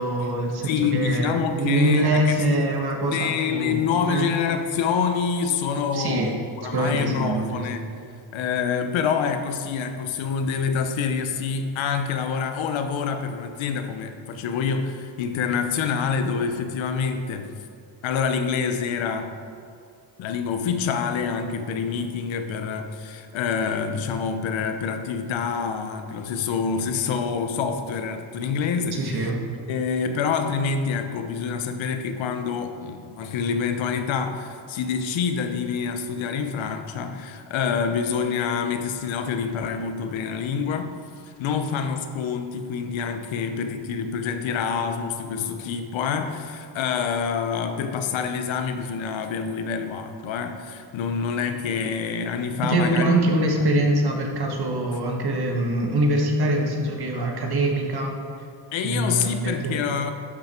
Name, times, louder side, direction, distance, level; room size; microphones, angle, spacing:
voice 1, 0.0-3.8 4.1-4.2 5.9-6.3 6.7-7.6 28.9-29.3 52.6-58.1 58.8-59.7, right 1 dB, 55° right, 1.8 m, -23 dB
voice 2, 0.6-2.5 3.1-7.9 8.3-17.5 18.0-19.4 20.2-29.3 29.7-41.0 41.4-53.1 53.4-53.7 58.7-60.1, left 6 dB, 85° left, 0.9 m, -27 dB
11.5 x 5.8 x 4.5 m
cardioid pair, 95°, 45 cm